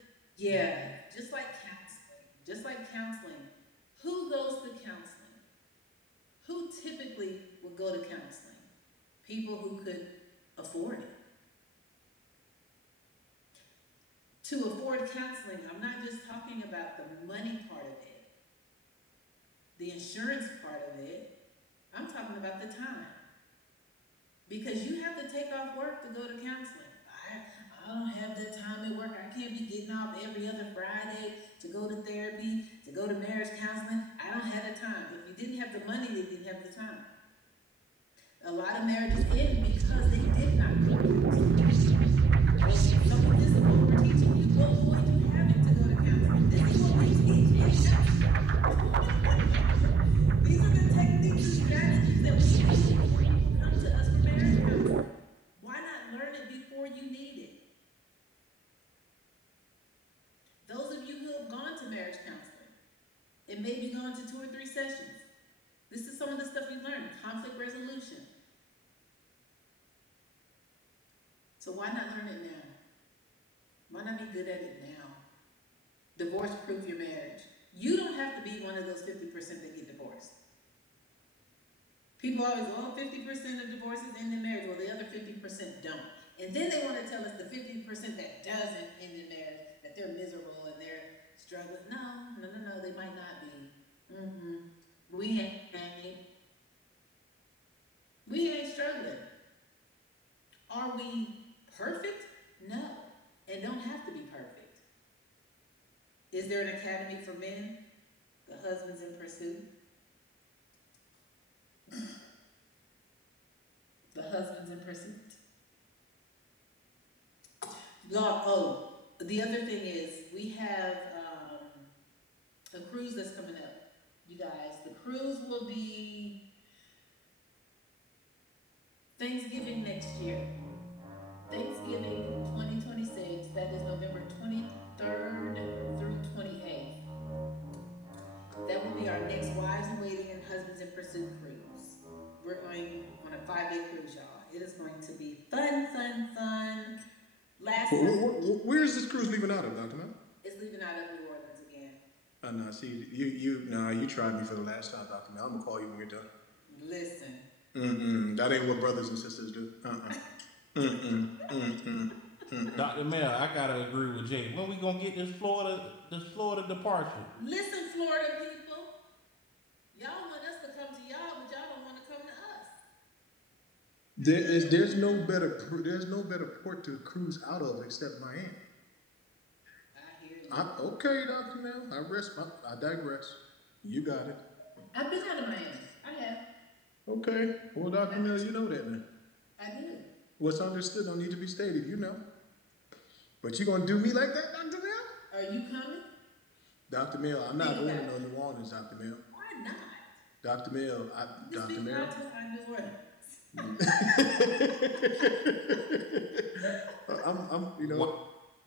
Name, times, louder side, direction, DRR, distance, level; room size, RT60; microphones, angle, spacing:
voice 1, 0.4-1.8 2.5-3.4 4.0-5.4 6.4-8.6 9.2-10.0 10.6-11.1 13.5-13.6 14.4-18.2 19.8-21.2 21.9-23.2 24.5-37.0 38.2-41.4 42.6-48.3 48.7-55.1 55.6-57.5 60.6-62.7 63.5-65.1 65.9-68.2 71.6-72.7 73.9-75.2 76.2-77.5 77.7-80.3 82.2-86.0 86.4-91.0 91.5-93.7 94.1-94.6 95.1-96.2 98.3-99.2 100.7-101.3 101.7-102.1 102.6-103.0 103.5-104.7 106.3-107.7 108.5-109.6 111.9-112.3 114.1-115.2 117.6-118.7 119.2-121.9 122.7-123.7 124.2-126.3 126.8-126.9 129.2-130.5 131.5-134.6 135.0-135.7 136.0-136.9 138.7-141.8 142.4-147.1 147.6-148.1 148.8-148.9 150.4-152.0 156.7-157.4 161.4-161.5 162.4-162.5 167.3-168.9 169.9-172.6 174.4-175.3 179.9-180.6 184.6-186.4 188.0-188.2 189.6-190.1 195.3-196.0 197.6-198.1 199.3-200.0 201.4-202.9 203.3-203.7 206.6-207.2, left 1 dB, 80° left, -1 dB, 1.5 m, -38 dB
sound 1, 39.1-55.0, right 5 dB, 65° right, 0.3 m, -24 dB
sound 2, 129.5-143.6, right 1 dB, 25° right, 0.6 m, -42 dB
voice 2, 147.9-150.1 152.4-156.3 157.7-160.1 160.7-162.1 162.5-162.8 174.2-178.5 180.5-183.3 183.8-184.3 187.1-189.0 190.4-192.2 193.4-195.1 196.9-199.2 200.4-202.1 203.5-205.3 205.7-206.8 207.1-208.1, left 2 dB, 65° left, 6 dB, 0.7 m, -32 dB
voice 3, 162.8-167.3 207.8-208.1, left 2 dB, 25° left, 5 dB, 0.7 m, -33 dB
8.4 x 6.8 x 4.7 m, 1.0 s
head